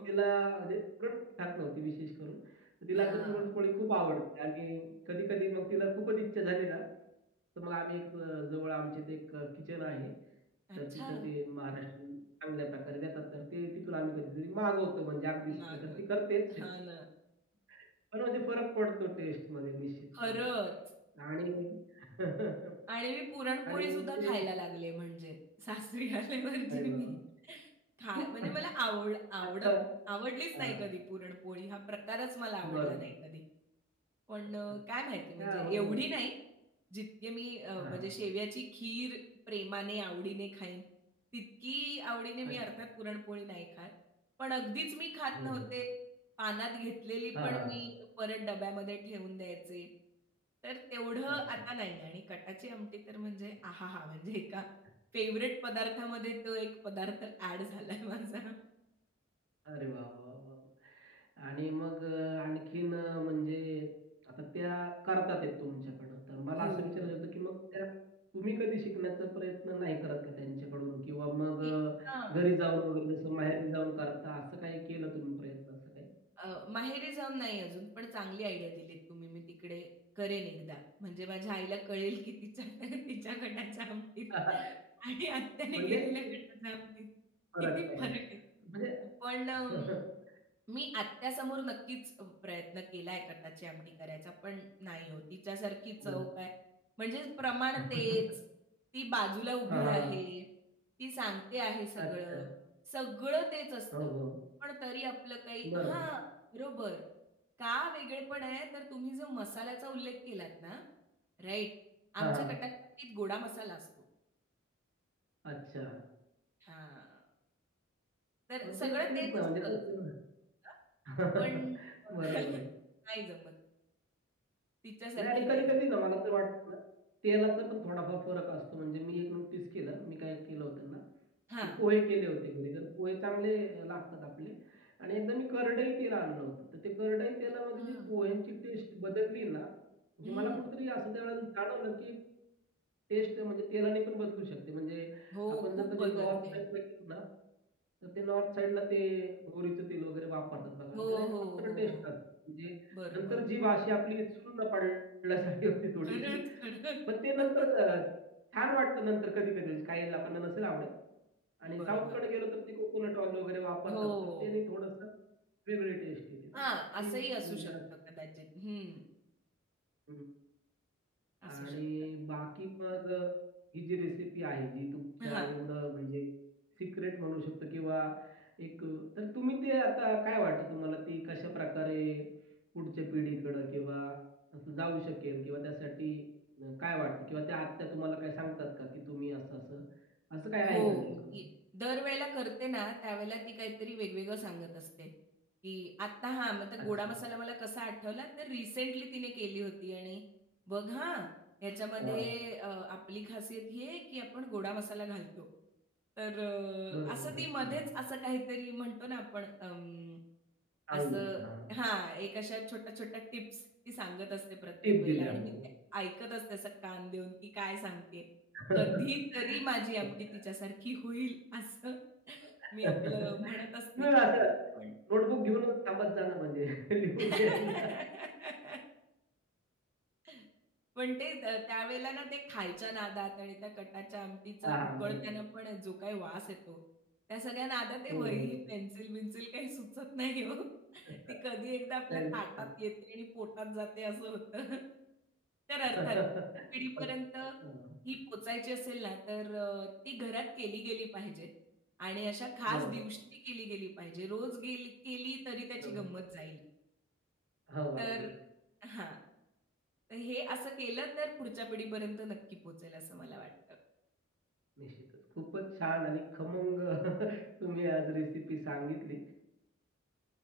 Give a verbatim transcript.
तिला म्हणजे उलट खात नव्हती विशेष करून. तर तिला असं हां. पुरणपोळी खूप आवडते आणि कधी-कधी मग तिला खूपच इच्छा झाली ना, तर मग आम्ही एक अ, जवळ आमच्या इथे एक अ, किचन आहे. तर तिथं अच्छा. ते महाराष्ट्रीयन चांगल्या प्रकारे देतात. तर ते तिथून आम्ही कधीतरी मागवतो म्हणजे अगदीच तर ती मागवत. करतेच. हां ना. पण म्हणजे फरक पडतो टेस्टमध्ये निश्चितपणे खरंच. आणि आणि मी आणि पुरणपोळी सुद्धा ते खायला लागले म्हणजे सासरी आल्यावर अरे वाह! मी खा म्हणजे मला आवड आवडत आता आवडलीच नाही हां. कधी पुरणपोळी हा प्रकारच मला आवडला नाही बरोबर. कधी. पण अ, काय माहिती म्हणजे हां, एवढी हो. नाही, जितके मी अ, म्हणजे हां. शेवयाची खीर प्रेमाने, आवडीने खाईन, तितकी आवडीने मी अर्थात अच्छा. पुरणपोळी नाही खात. पण अगदीच मी खात हो, हो. नव्हते, पानात घेतलेली हां, पण मी हां. परत डब्यामध्ये ठेवून द्यायचे. तर तेवढं अच्छा. आता नाही आणि कटाची आमटी तर म्हणजे आहाहा! म्हणजे एका फेव्हरेट पदार्थामध्ये तो एक पदार्थ ॲड झालाय माझा. अरे वाह, वाह, वाह, वाह! आणि मग अ, आणखीन अ, म्हणजे आता त्या करतात आहेत तुमच्याकडं. तर मला असं हो. विचारायचं होतं, की मग त्या तुम्ही कधी शिकण्याचा प्रयत्न नाही करत का त्यांच्याकडून? किंवा मग मी अ, हां. घरी जाऊन वगैरे जसं माहेरी जाऊन करता, असं काही केलं तुम्ही प्रयत्न असं काही? अ, माहेरी जाऊन नाही अजून, पण चांगली आयडिया दिलीत तुम्ही. मी तिकडे करेन एकदा. म्हणजे माझ्या आईला कळेल, की तिच्या तिच्या कटाच्या आमटीत आणि आत्याने म्हणजे केलेल्या कटाच्या आमटीत फरक किती काय फरक आहे. असतो? म्हणजे पण अं, मी आत्यासमोर नक्कीच अ, प्रयत्न केलाय कटाची आमटी करायचा, पण नाही हो तिच्यासारखी चव बरं. काय म्हणजे प्रमाण तेच, ती बाजूला हां, उभी हां. आहे, ती सांगते आहे सगळं, अच्छा. सगळं तेच हो, असतं. हो. पण तरी आपलं काही बरं. हां, बरोबर. का वेगळेपण आहे, तर तुम्ही जो मसाल्याचा उल्लेख केलात ना, राइट. हां, आमच्या हां. कटाच्या आमटीत गोडा मसाला असतो. अच्छा. हां. तर मग ते सगळं तेच तेच ना म्हणजे असतं. ते पण अ, बरोबर आहे. नाही जमत. नाही आणि तिच्यासारखी नाही जमत. कधी-कधी ना मला तर वाटतं ना, तेलाचा पण थोडाफार फरक असतो. म्हणजे मी एक नोटीस केलं, मी काय केलं होतं ना, की हां. पोहे केले होते घरी. तर पोहे चांगले अ, लागतात आपले आणि एकदा मी करडई तेल आणलं होतं. तर ते करडई तेलामध्ये जी अच्छा. पोह्यांची टेस्ट बदलली ना, म्हणजे मला हं. कुठेतरी असं त्यावेळेला जाणवलं, की टेस्ट म्हणजे तेलाने पण बदलू शकते. म्हणजे हो, आपण जर खूप कधी नॉर्थ बदलते. साइडला गेलो ना, तर ते नॉर्थ साइडला ते मोहरीचं तेल वगैरे वापरतात बघा हो, आणि त्याला एक हो, अन्य टेस्ट हो. असते. म्हणजे नंतर बरोबर. जीभ अशी आपली सुन्न पडल्यासारखी होते थोडीशी. खरंच, खरंच. पण ते नंतर अ, छान वाटतं नंतर कधी-कधी म्हणजे काही लोकांना नसेल आवडत आणि बरोबर. साउथकडे गेलो तर ते कोकोनट ऑइल वगैरे वापरतात. तर हो. त्याने थोडंसं वेगळी टेस्ट येते. तर हां, ती असंही असू म्हणजे जरा शकतं कदाचित. हं. हं. असू शकतं. आणि बाकी मग अ, ही जी रेसिपी आहे, जी तुमच्या हां. एवढं म्हणजे सिक्रेट म्हणू शकतो किंवा एक अ, तर तुम्ही ते आता काय वाटतं तुम्हाला ती कशाप्रकारे पुढच्या पिढीकडं किंवा असं जाऊ शकेल किंवा त्यासाठी अ, काय वाटतं? किंवा त्या आत्या तुम्हाला काय सांगतात का, की तुम्ही असं-असं, असं असं काय आहे का हो, ती त्यांच्याकडून? दरवेळेला करते ना, त्यावेळेला ती काहीतरी वेगवेगळं सांगत असते, की आता हां, मग तर गोडा अच्छा. मसाला मला कसा आठवला, तर रिसेंटली तिने केली होती आणि "बघ हां, हां. ह्याच्यामध्ये अ, आपली खासियत ही आहे, की आपण गोडा मसाला घालतो." तर अ, असं बरोबर. ती अच्छा. मध्येच असं काहीतरी म्हणतो ना आपण अं, असं सांगितलं. हां. हां, एक अशा छोट्या-छोट्या टिप्स ती सांगत असते प्रत्येक टिप वेळेला दिल्या. आणि मी ते हो. ऐकत असते असं कान देऊन, की काय सांगतेय. कधीतरी माझी आमटी तिच्यासारखी होईल असं मी आपलं म्हणत असते. तुम्ही असं पण नोटबुक घेऊनच थांबत जा ना म्हणजे लिहून घ्यायला. पण ते अ, त्यावेळेला ना ते खायच्या नादात आणि त्या कटाच्या आमटीचा हां, हां. बरोबर. उकळताना पण जो काही वास येतो, त्या सगळ्या नादात ते हो, वही, हो. पेन्सिल-बिन्सिल काही सुचत नाही हो. ती कधी एकदा आपल्या नाही, ताटात नाही. येते आणि पोटात जाते असं होतं. तर अर्थात पुढच्या पिढीपर्यंत हां. ही पोहचायची असेल ना, तर अ, ती घरात केली गेली पाहिजे आणि अशा खास बरोबर, दिवशी केली गेली पाहिजे. रोज गेली केली तरी त्याची बरोबर. गंमत जाईल. हो, अगदी, तर अगदी. हां. तर हे असं केलं तर पुढच्या पिढीपर्यंत नक्की पोहोचेल असं मला वाटतं. निश्चितच. खूपच छान आणि खमंग तुम्ही आज रेसिपी सांगितली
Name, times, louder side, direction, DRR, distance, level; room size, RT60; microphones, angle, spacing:
voice 1, 0.0-2.4 2.8-6.9 7.6-10.1 10.8-16.6 17.7-17.9 18.1-19.9 21.2-22.7 23.7-24.4 26.7-27.2 28.1-28.2 29.4-29.9 30.5-30.8 32.6-33.1 35.4-35.9 37.8-38.0 45.3-45.5 47.3-47.7 51.3-51.4 59.7-63.9 64.5-67.8 68.3-76.1 84.3-84.8 85.8-86.3 87.5-88.1 88.7-89.0 89.7-90.0 96.0-96.2 98.1-98.2 99.7-100.1 102.0-102.5 103.9-104.4 105.6-106.1 112.2-112.5 115.4-116.0 118.6-120.1 121.1-121.5 121.8-122.7 125.2-126.8 127.2-131.0 131.8-134.5 135.0-139.7 140.2-142.2 143.1-147.2 148.0-151.3 151.6-152.1 152.5-152.7 153.1-156.4 157.1-158.0 158.5-160.9 161.6-164.9 165.7-166.5 167.0-167.2 167.4-167.8 170.1-170.3 171.4-173.3 173.7-176.3 176.8-178.1 178.6-182.2 182.7-184.2 184.5-186.2 186.6-189.8 190.3-191.1 197.0-197.1 202.0-202.2 206.9-207.8 210.9-211.7 214.8-215.6 218.5-219.0 219.3-219.6 222.4-222.5 222.8-223.6 224.0-224.5 225.1-227.9 234.6-235.3 238.1-238.6 241.3-241.4 242.1-242.4 246.0-246.3 247.0-247.1 247.6-248.0 252.7-252.9 255.8-256.1 257.7-258.3 264.8-264.9 265.4-269.2, right 2 dB, 65° right, 2 dB, 1.0 m, -36 dB
voice 2, 2.9-3.5 10.7-11.3 15.5-16.0 16.6-17.1 20.1-20.7 22.9-27.2 27.5-27.7 28.0-29.7 30.1-33.4 34.3-36.3 36.9-39.2 39.5-40.8 41.3-43.9 44.4-45.9 46.4-49.9 50.6-54.6 55.1-58.5 66.6-67.1 71.6-71.7 72.0-72.4 76.4-79.9 80.2-84.6 85.0-86.2 86.5-87.1 87.6-88.4 89.2-90.0 90.7-96.5 97.0-98.3 98.9-100.4 101.0-102.5 102.9-104.1 104.6-106.2 106.5-107.0 107.6-110.8 111.4-111.7 112.1-112.7 113.0-113.9 116.6-117.2 118.5-119.8 120.6-120.7 121.4-121.8 122.0-122.6 123.0-123.5 124.8-125.6 131.5-131.8 137.7-138.2 140.2-140.6 145.3-146.6 150.9-152.1 152.9-153.4 156.1-157.0 157.6-157.7 161.6-162.2 163.9-164.5 166.5-167.7 168.1-169.0 171.4-171.7 175.2-175.5 190.6-191.5 191.7-195.1 195.6-200.2 200.7-201.3 201.6-205.5 206.2-210.2 210.9-211.4 211.7-214.7 215.0-215.5 215.9-218.2 218.7-222.0 222.3-224.1 224.8-224.9 227.2-228.8 230.2-230.4 231.0-236.8 237.3-240.6 240.9-244.8 245.7-246.2 246.7-247.5 248.0-251.5 252.0-256.6 258.0-258.3 258.8-259.2 260.1-263.5, right 2 dB, 10° right, -3 dB, 0.7 m, -40 dB
8.1 x 3.2 x 3.6 m, 0.84 s
head